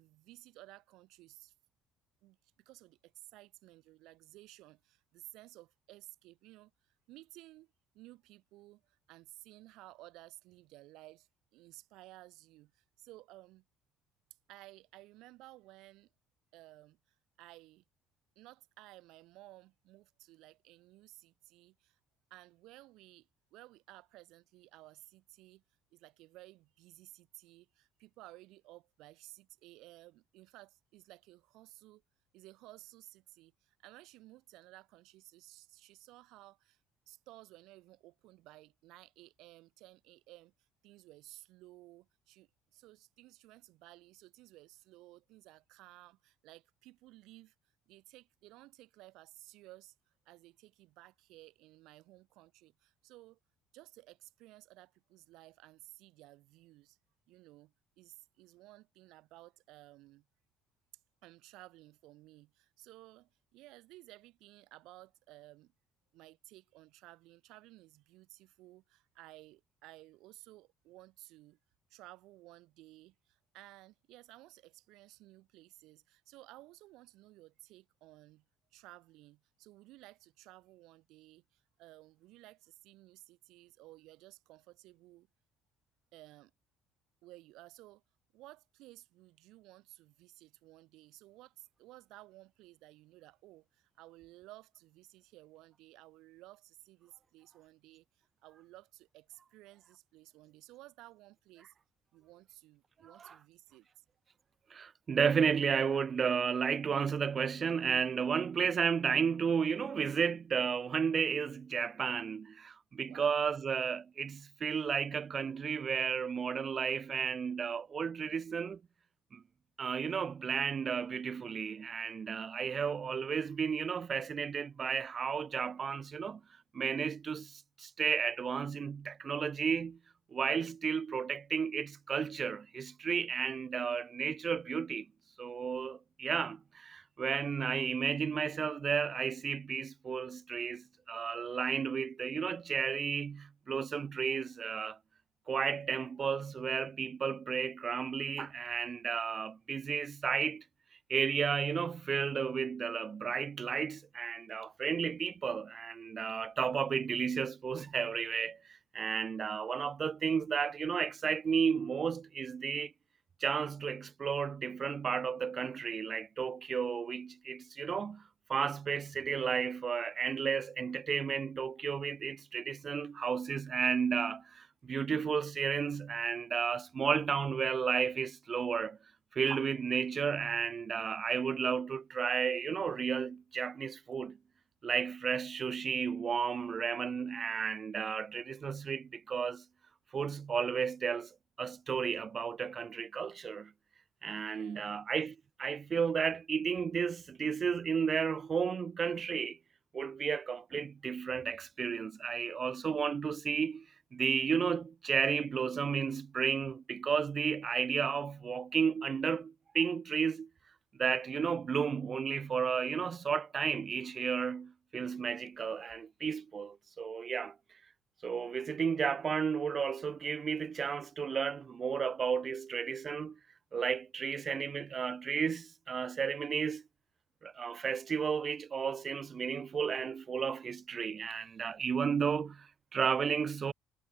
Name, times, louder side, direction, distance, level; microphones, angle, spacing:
voice 1, 0.0-1.5 2.2-6.7 7.1-13.6 14.5-16.1 16.5-17.8 18.3-22.0 22.3-25.6 25.9-32.0 32.3-36.8 37.1-40.5 40.8-47.5 47.9-49.9 50.2-53.4 53.7-57.0 57.3-60.2 61.2-65.7 66.1-71.6 71.9-78.4 78.7-85.3 86.1-86.5 87.2-88.0 88.3-101.7 102.1-104.0 113.0-113.4 194.5-195.0, right 18 dB, 75° right, 5.0 m, -56 dB
voice 2, 104.7-118.8 119.3-119.4 119.8-126.4 126.7-130.0 130.3-135.1 135.4-145.0 145.5-150.6 151.1-158.6 158.9-162.9 163.4-168.2 168.5-179.0 179.3-184.4 184.8-189.6 190.1-191.3 191.6-193.7 194.2-199.6 199.9-203.9 204.1-210.5 211.0-217.6 218.2-223.4 223.7-226.8 227.4-233.7, right 6 dB, 45° right, 0.4 m, -33 dB
supercardioid pair, 70°, 0 cm